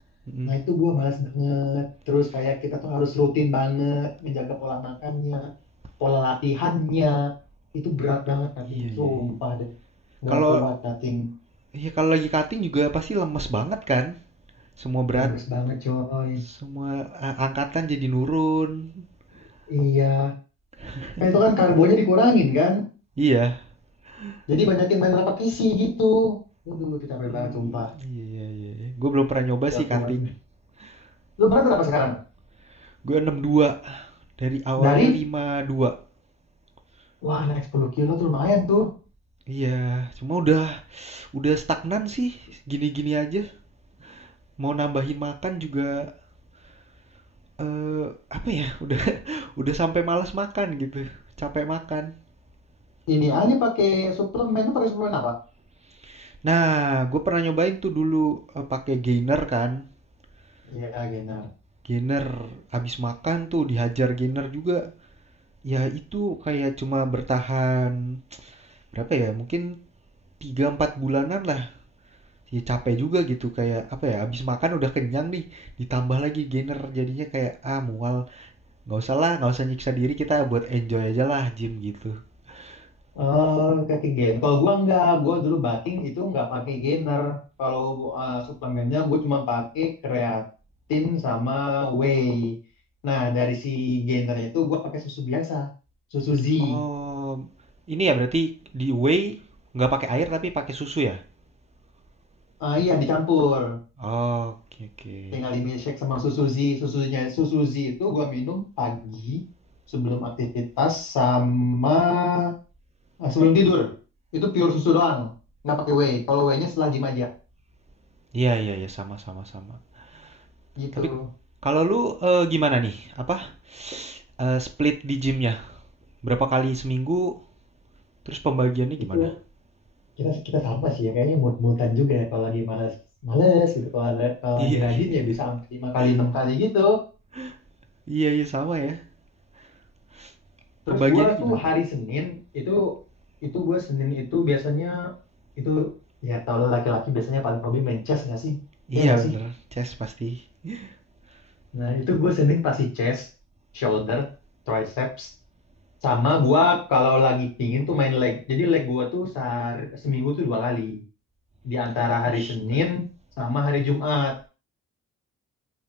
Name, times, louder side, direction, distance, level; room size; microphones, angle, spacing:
voice 1, 0.4-5.5 6.0-7.3 7.7-9.7 10.2-11.3 15.1-16.4 19.7-20.3 21.2-22.9 24.5-26.4 26.7-27.9 29.7-30.3 31.4-32.2 34.8-35.2 37.2-38.9 53.1-55.4 60.7-61.5 83.2-90.4 90.9-92.6 93.0-95.7 96.1-96.8 102.6-103.8 105.3-109.4 109.9-112.5 113.2-114.0 114.3-115.3 115.6-117.3 120.8-121.3 129.1-129.4 130.2-132.9 133.2-137.0 140.9-143.0 143.4-145.1 145.6-145.9 146.2-148.6 148.9-149.3 151.7-153.3 153.7-154.3 154.7-155.3 156.0-161.0 161.6-163.1 163.4-164.4, left 3 dB, 85° left, 0.9 m, -23 dB
voice 2, 8.7-9.2 10.3-10.7 11.7-14.2 14.8-15.3 16.4-19.0 20.8-21.2 23.2-23.6 24.1-24.4 27.2-30.3 30.8-31.1 32.8-34.1 34.4-36.0 39.5-43.5 44.0-44.3 44.6-46.1 47.6-52.2 56.0-59.8 61.9-64.9 65.6-68.6 68.9-69.8 70.4-71.7 72.5-78.5 78.9-82.2 82.5-82.9 96.6-97.5 97.9-99.4 99.7-101.2 104.0-104.5 104.8-105.4 118.3-120.4 120.9-121.1 121.6-125.8 126.2-127.4 128.3-129.3 134.6-135.1 136.0-136.1 137.4-137.6 138.1-139.0 140.1-140.3 140.9-141.6 148.9-150.9 162.2-162.6, right 3 dB, 20° right, 0.5 m, -25 dB
3.2 x 2.4 x 2.8 m
supercardioid pair, 45°, 33 cm